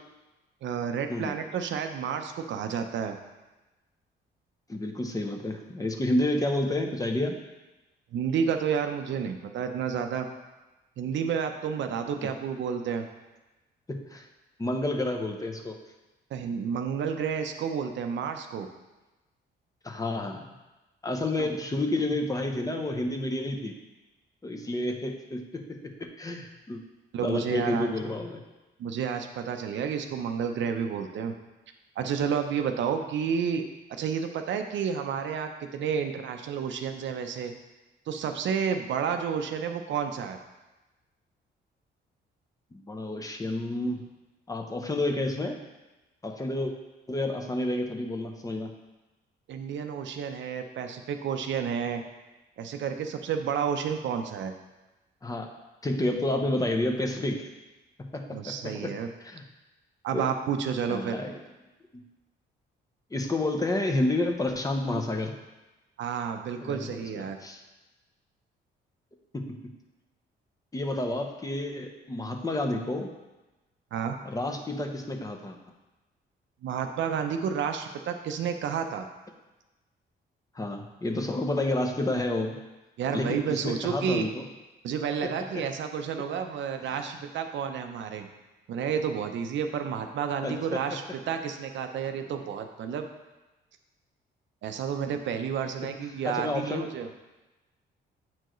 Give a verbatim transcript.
Red हम्म planet तो शायद Mars को कहा जाता है। बिल्कुल सही बात है। इसको हिंदी में क्या बोलते हैं, कुछ आइडिया? हिंदी का तो यार मुझे नहीं पता इतना ज्यादा। हिंदी में आप तुम बता दो क्या वो बोलते हैं। मंगल ग्रह बोलते हैं इसको। हिं- मंगल ग्रह इसको बोलते हैं, मार्स को? हाँ हाँ। असल तो में शुरू की जो मेरी पढ़ाई थी ना, वो हिंदी मीडियम ही थी, तो इसलिए लो, ज्यादा मुझे यार फ्लुएंटली आज बोल रहा हूँ मैं। मुझे आज पता चल गया कि इसको मंगल ग्रह भी बोलते हैं। अच्छा चलो, अब ये बताओ कि अच्छा, ये तो पता है कि हमारे यहाँ कितने इंटरनेशनल ओशियंस हैं वैसे, तो सबसे बड़ा जो ओशियन है वो कौन सा है? बड़ा ओशियन? आप ऑप्शन दोगे क्या इसमें? ऑप्शन दे दो तो यार आसानी रहेगी थोड़ी बोलना समझना। इंडियन ओशियन है, पैसिफिक ओशियन है, ऐसे करके सबसे बड़ा ओशियन कौन सा है? हाँ ठीक ठीक, अब तो आपने बता ही दिया, पैसिफिक। सही है। अब आप पूछो, चलो फिर। हाँ, इसको बोलते हैं हिंदी में प्रशांत महासागर। हाँ बिल्कुल वेरी सही गुड। यार। ये बताओ आप कि महात्मा गांधी को हाँ, राष्ट्रपिता किसने कहा था? महात्मा गांधी को राष्ट्रपिता किसने कहा था? हाँ, ये तो सबको पता है कि राष्ट्रपिता है वो, यार भाई, लेकिन मैं किसने सोचूं कहा कि था उनको? मुझे पहले लगा कि ऐसा क्वेश्चन होगा, म- राष्ट्रपिता कौन है हमारे। मैंने कहा ये तो बहुत इजी है, पर महात्मा गांधी को अच्छा। राष्ट्रपिता किसने कहा था यार, ये तो बहुत मतलब ऐसा तो मैंने पहली बार सुना है, क्योंकि अच्छा मैं याद ही नहीं है ऑप्शन मुझे।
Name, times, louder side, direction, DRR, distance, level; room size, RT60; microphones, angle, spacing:
voice 1, 0.6-3.2 8.1-10.3 11.0-13.1 16.3-18.7 21.4-21.5 27.1-27.9 28.8-31.4 32.0-33.6 33.9-37.5 38.1-40.4 49.5-52.0 52.6-54.5 58.3-59.1 60.0-61.2 66.0-67.4 73.9-74.2 76.6-79.1 83.0-84.3 84.8-88.3 88.7-93.1 94.6-97.1, right 7 dB, 70° right, 6 dB, 0.6 m, -30 dB
voice 2, 4.7-7.4 12.2-12.3 13.9-14.3 14.6-15.8 19.8-20.5 21.0-23.8 24.4-26.8 27.2-28.4 42.7-44.1 44.5-45.6 46.2-46.7 47.1-48.7 55.2-55.5 55.8-57.5 58.0-58.9 59.2-59.4 60.1-60.2 60.9-61.4 61.9-62.0 63.1-65.3 66.6-67.6 69.3-69.5 70.7-73.1 74.2-75.6 80.6-82.6 83.1-84.4 85.2-85.6 86.8-87.0 90.4-91.0 96.2-96.9, left 1 dB, 20° left, 3 dB, 0.8 m, -30 dB
7.7 x 4.5 x 3.1 m, 1.1 s
cardioid pair, 90°, 20 cm